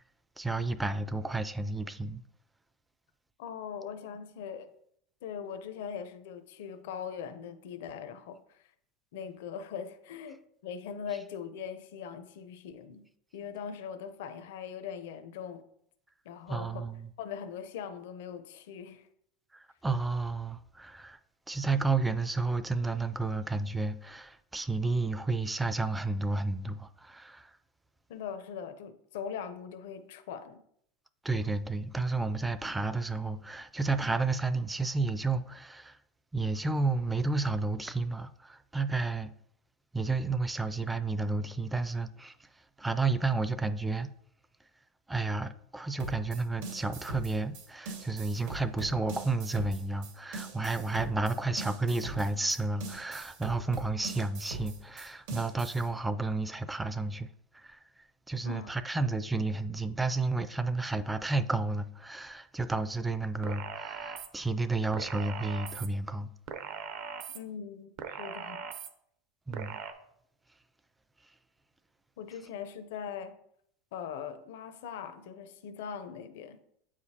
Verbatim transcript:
只要一百多块钱一瓶。哦，我想起来，对，我之前也是就去高原的地带，然后那个每天都在酒店吸氧气瓶，因为当时我的反应还有点严重，然后后哦后面很多项目都没有去。哦，其实，在高原的时候，真的那个感觉体力会下降很多很多。是的，是的，就走两步就会喘。对对对，当时我们在爬的时候，就在爬那个山顶，其实也就也就没多少楼梯嘛，大概也就那么小几百米的楼梯，但是爬到一半我就感觉，哎呀，快就感觉那个脚特别，就是已经快不受我控制了一样，我还我还拿了块巧克力出来吃了，然后疯狂吸氧气，然后到最后好不容易才爬上去。就是它看着距离很近，但是因为它那个海拔太高了，就导致对那个体力的要求也会特别高。嗯，对的。嗯我之前是在呃拉萨，就是西藏那边，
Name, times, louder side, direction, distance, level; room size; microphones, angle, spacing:
voice 1, 0.4-2.2 16.5-17.1 19.5-21.2 21.5-27.5 31.2-36.0 36.3-39.3 39.9-42.5 42.8-44.1 45.1-57.3 57.5-57.8 58.3-66.3 69.5-69.8, right 3 dB, 10° right, 0.3 m, -31 dB
voice 2, 3.4-4.7 5.2-8.7 9.1-10.4 10.6-13.0 13.3-15.6 16.2-16.8 17.2-19.1 28.1-30.6 58.4-58.7 67.3-68.6 72.2-73.4 73.9-76.6, left 7 dB, 80° left, 0.6 m, -41 dB
sound 1, 46.0-55.9, right 2 dB, 75° right, 1.9 m, -41 dB
sound 2, 63.4-64.3 64.9-65.9 66.5-67.4 68.0-68.9 69.5-69.9, right 7 dB, 55° right, 0.7 m, -40 dB
7.8 x 4.9 x 2.8 m
supercardioid pair, 125°, 0 cm